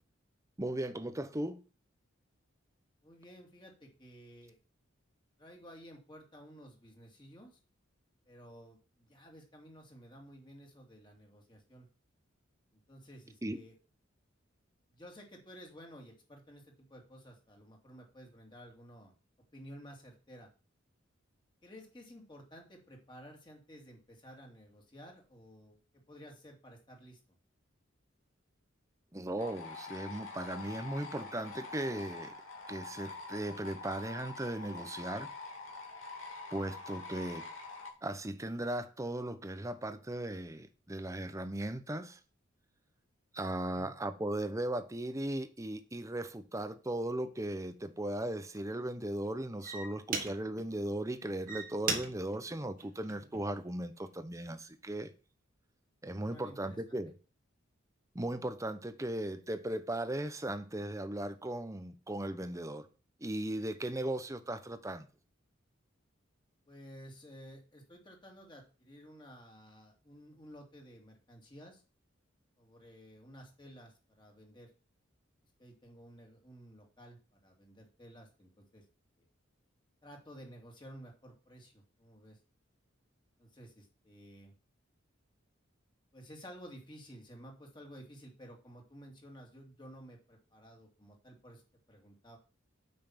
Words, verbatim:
Muy bien, ¿cómo estás tú? Muy bien, fíjate que traigo ahí en puerta unos businessillos, pero ya ves que a mí no se me da muy bien eso de la negociación. Entonces, Y este, yo sé que tú eres bueno y experto en este tipo de cosas, a lo mejor me puedes brindar alguna opinión más certera. ¿Crees que es importante prepararse antes de empezar a negociar o qué podrías hacer para estar listo? no, sí, es mu- para mí es muy importante que, que se te prepares antes de negociar, puesto que así tendrás todo lo que es la parte de, de las herramientas a, a poder debatir y, y- y refutar todo lo que te pueda decir el vendedor y no solo escuchar el vendedor y creerle todo al vendedor, sino tú tener tus argumentos también. Así que es muy Órale, importante interesante. que Muy importante que te prepares antes de hablar con, con el vendedor. ¿Y de qué negocio estás tratando? Pues eh, estoy tratando de adquirir una, un, un lote de mercancías sobre unas telas para vender. Es que ahí tengo un, ne- un local para vender telas, entonces este, trato de negociar un mejor precio, ¿cómo ves? Entonces, este, pues es algo difícil, se me ha puesto algo difícil, pero como tú mencionas, yo, yo no me he preparado como tal, por eso te preguntaba.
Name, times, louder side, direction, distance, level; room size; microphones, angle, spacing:
voice 1, 0.6-1.6 13.4-13.6 29.1-32.3 32.7-35.3 36.5-37.5 38.0-42.2 43.3-55.1 56.0-57.1 58.1-62.9 63.2-65.1, right 1 dB, 15° right, 0.8 m, -37 dB
voice 2, 3.0-4.6 5.4-7.6 8.3-11.9 12.9-13.8 14.9-19.1 19.5-20.5 21.6-27.2 43.7-43.9 56.3-57.0 66.7-71.8 72.6-74.7 75.6-78.8 79.2-79.3 80.0-82.4 83.4-84.5 86.1-91.6 91.9-92.4, equal, 25° left, 2.5 m, -53 dB
orange juice glass ring, 29.4-37.9, left 3 dB, 75° left, 2.9 m, -45 dB
sound 1, 47.6-47.7 48.2-48.5 49.2-49.3 49.6-50.7 51.3-53.6 54.2-54.5, right 4 dB, 45° right, 1.6 m, -39 dB
8.8 x 5.7 x 5.9 m
head